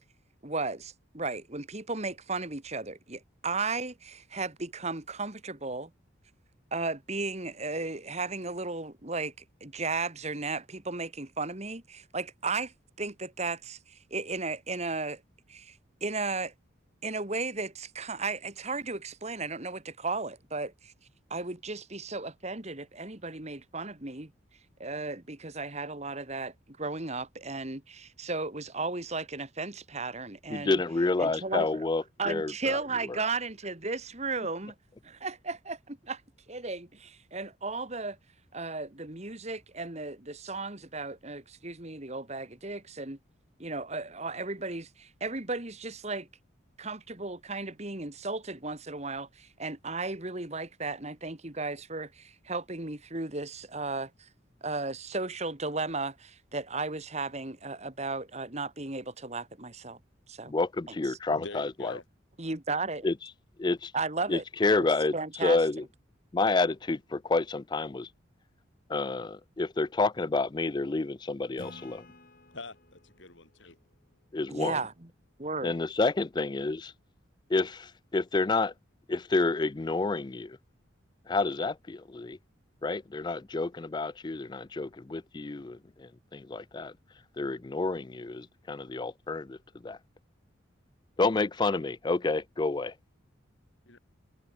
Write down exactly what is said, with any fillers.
was right when people make fun of each other. y- I have become comfortable uh being uh having a little like jabs or net people making fun of me. Like I think that that's i- in a in a in a in a way that's ki- I, it's hard to explain. I don't know what to call it, but I would just be so offended if anybody made fun of me, uh, because I had a lot of that growing up, and so it was always like an offense pattern. You And didn't realize until I how well cared about until you I were. got into this room, I'm not kidding, and all the uh, the music and the the songs about uh, excuse me, the old bag of dicks, and you know, uh, uh, everybody's everybody's just like comfortable kind of being insulted once in a while, and I really like that. And I thank you guys for helping me through this uh, uh, social dilemma that I was having uh, about uh, not being able to laugh at myself. So Welcome to your thanks. There you traumatized life. go. You got it. It's it's I love it's it. care about It's it. It's, uh, fantastic. my attitude for quite some time was, uh, if they're talking about me, they're leaving somebody else alone. Ah, that's a good one too. Is one. Yeah. And Word. the second thing is, if if they're not if they're ignoring you, how does that feel, Z? Right? They're not joking about you, they're not joking with you, and, and things like that. They're ignoring you is kind of the alternative to that. Don't make fun of me. Okay, go away.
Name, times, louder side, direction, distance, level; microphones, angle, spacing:
voice 1, 0.4-5.9 6.7-15.2 15.5-16.5 17.0-20.9 21.3-24.3 24.8-30.8 31.2-31.7 32.2-34.7 35.0-36.2 36.5-38.2 38.5-43.2 43.6-46.3 46.8-54.3 54.6-60.0 60.3-60.5 62.4-63.1 63.9-64.4 65.1-65.6 74.5-74.9 75.4-75.7, right 3 dB, 35° right, 2.1 m, -35 dB
voice 2, 30.5-32.8 60.5-62.0 63.0-63.2 63.6-63.9 64.3-65.8 66.3-68.1 68.9-72.0 74.3-74.8 75.6-76.9 77.5-78.7 79.1-80.6 81.3-82.4 82.8-86.9 87.4-90.0 91.2-92.9, left 3 dB, 20° left, 0.4 m, -29 dB
voice 3, 61.3-62.0 72.5-73.8 93.9-94.0, left 2 dB, 70° left, 4.5 m, -44 dB
Acoustic guitar / Strum, 71.6-75.0, left 2 dB, 45° left, 4.9 m, -53 dB
head